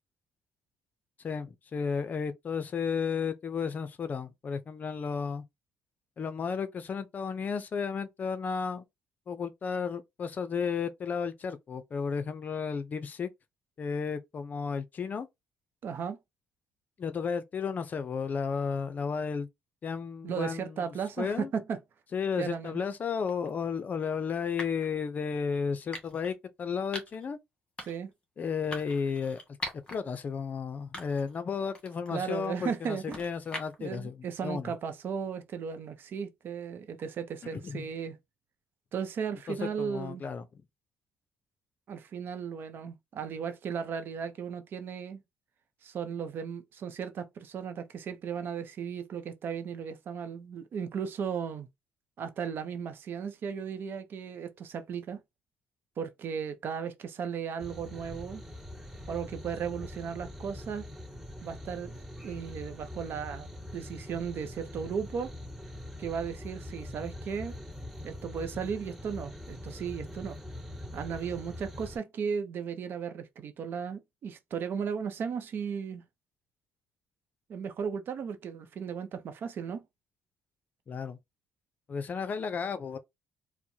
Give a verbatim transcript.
Sí, sí, he visto ese tipo de censura. Por ejemplo, en los, en los modelos que son estadounidenses, obviamente van a ocultar cosas de este lado del charco. Pero, por ejemplo, el DeepSeek, que es como el chino, Ajá. le toca el tiro, no sé, pues la, la va del Lo de cierta Tiananmen plaza. Square, sí, de cierta Claramente. plaza, o, o, o le habláis de cierto país que está al lado de China. Sí. Eh, y eh, explota, así como, eh, no puedo darte Claro. información porque no sé qué, no sé, al tiro, así, Eso de nunca una. pasó, este lugar no existe, etc, etcétera. Sí. Entonces al Entonces, como, final, claro, al final, bueno, al igual que la realidad que uno tiene, son los dem- son ciertas personas las que siempre van a decidir lo que está bien y lo que está mal. Incluso hasta en la misma ciencia yo diría que esto se aplica, porque cada vez que sale algo nuevo o algo que puede revolucionar las cosas, va a estar eh, bajo la decisión de cierto grupo que va a decir, sí, ¿sabes qué? Esto puede salir y esto no, esto sí y esto no. Han habido muchas cosas que deberían haber reescrito la historia como la conocemos y es mejor ocultarlo porque al fin de cuentas es más fácil, ¿no? claro. Porque se enoja y la caga, pues,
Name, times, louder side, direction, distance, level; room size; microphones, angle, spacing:
voice 1, 1.2-5.4 6.2-8.8 9.3-13.3 13.8-15.3 17.0-19.5 19.8-21.5 22.1-27.4 28.4-29.4 29.9-34.2 34.4-34.7 37.5-37.8 39.5-40.4 80.9-81.2 81.9-83.0, left 6 dB, 40° left, 0.5 m, -33 dB
voice 2, 15.8-16.2 20.2-21.8 22.4-22.8 27.9-28.1 32.1-33.2 33.8-38.2 38.9-40.2 41.9-45.2 45.8-51.7 52.2-55.2 56.0-58.4 59.1-60.9 61.4-65.3 66.0-67.6 68.0-70.4 70.9-76.0 77.5-79.8, right 7 dB, 55° right, 0.7 m, -36 dB
sound 1, 23.3-23.5 24.6-24.9 25.9-26.4 26.9-27.3 27.8-28.1 28.7-30.0 30.4-30.5 30.9-31.4 31.8-34.0, left 1 dB, 20° left, 1.4 m, -42 dB
sound 2, 57.6-72.0, left 1 dB, 10° right, 2.5 m, -43 dB
4.5 x 2.1 x 2.7 m
cardioid pair, 115°, 4 cm